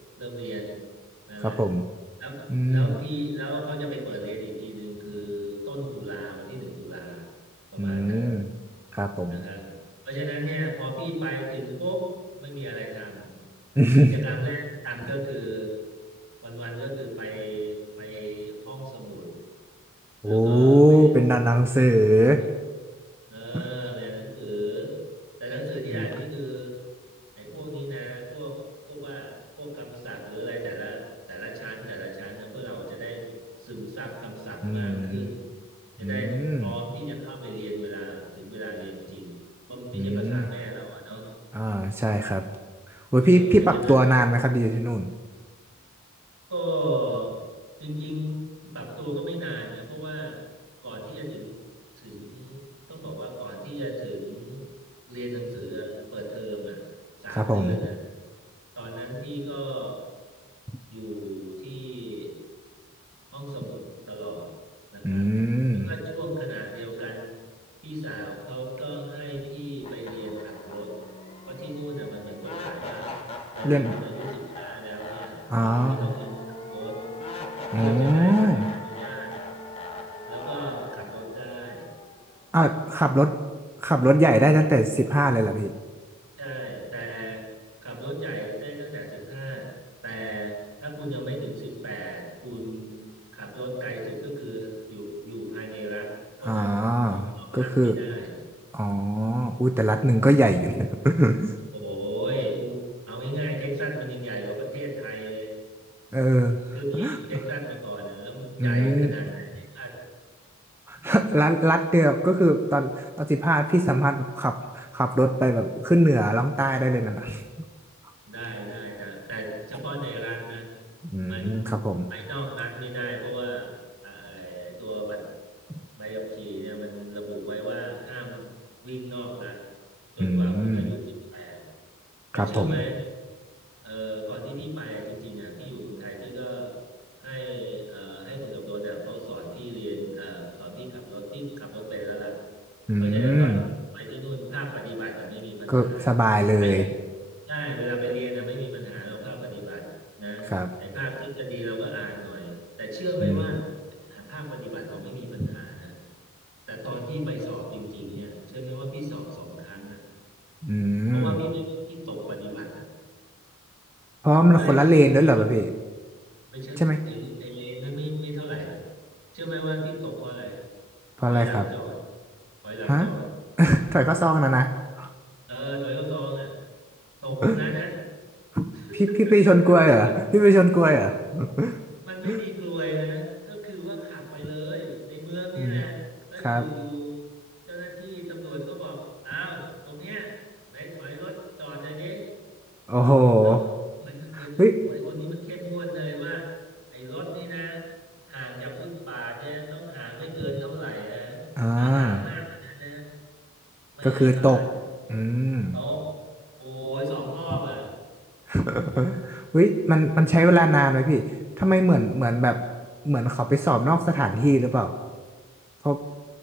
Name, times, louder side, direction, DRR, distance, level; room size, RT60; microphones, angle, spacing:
voice 1, 0.2-0.8 1.3-1.6 2.2-2.4 2.7-7.3 7.7-8.5 9.3-9.7 10.0-12.1 12.4-13.4 14.0-15.8 16.4-19.3 20.2-21.1 22.1-22.5 23.3-24.9 25.4-26.7 27.4-28.6 28.9-33.3 33.6-35.4 36.0-39.4 39.7-41.3 43.2-43.9 46.5-47.4 47.8-50.4 50.8-51.5 52.0-54.7 55.1-56.8 57.2-58.0 58.8-60.0 60.9-62.4 63.3-64.5 64.9-65.4 65.7-67.4 67.8-70.9 71.5-73.1 73.5-75.4 75.7-76.3 76.7-77.0 77.7-78.6 78.8-79.4 80.3-81.9 86.4-87.4 87.8-89.7 90.0-93.1 93.3-96.1 96.4-98.3 101.7-102.8 103.1-105.5 106.1-106.2 106.7-109.5 109.7-109.9 111.6-111.8 118.3-120.7 121.3-121.8 122.1-123.7 124.0-125.3 126.0-128.4 128.8-129.6 130.2-131.6 132.3-133.0 133.8-136.8 137.2-142.4 143.0-143.6 143.9-146.1 146.6-146.8 147.5-149.9 150.2-150.5 150.8-153.6 154.1-156.0 156.7-160.0 161.1-162.9 164.5-165.4 166.5-168.8 169.3-170.6 171.3-172.0 172.6-173.3 175.5-176.5 177.2-177.9 178.7-180.0 182.0-186.0 186.3-187.2 187.7-190.3 190.7-192.3 193.4-193.6 194.0-196.5 196.9-197.8 198.3-201.4 201.8-203.1 203.9-204.7 205.7-206.1 206.6-207.9 210.1-210.5, right 1 dB, 75° right, -1 dB, 7.7 m, -34 dB
voice 2, 1.4-1.8 2.5-3.0 7.8-8.5 8.9-9.4 13.8-14.1 14.4-14.5 20.2-22.4 23.5-23.7 25.9-26.0 34.6-35.3 36.0-36.7 39.9-40.5 41.5-42.4 43.1-45.1 57.3-57.7 65.0-65.9 73.6-73.9 75.5-76.1 77.7-78.7 82.5-83.3 83.8-85.7 96.4-97.3 97.5-97.9 98.7-101.5 106.1-106.6 106.9-107.2 108.6-109.1 110.9-117.4 121.1-122.1 130.2-130.9 132.3-132.7 142.9-143.6 145.7-146.8 150.5-150.7 153.2-153.4 155.4-155.5 160.6-161.4 164.2-165.7 166.8-167.0 171.2-171.6 172.8-173.1 173.6-175.1 177.4-177.6 178.5-178.6 179.0-181.8 182.3-182.4 185.6-185.8 186.4-186.6 192.9-193.6 194.3-194.8 201.6-202.2 204.0-204.6 205.1-205.7 208.5-212.6 213.0-214.9 215.8-216.0, right 1 dB, 10° right, 5 dB, 1.1 m, -21 dB
sound 1, 69.3-69.4 69.8-82.9, left 2 dB, 25° left, 2.3 m, -39 dB
27.0 x 15.5 x 7.2 m, 1.4 s
head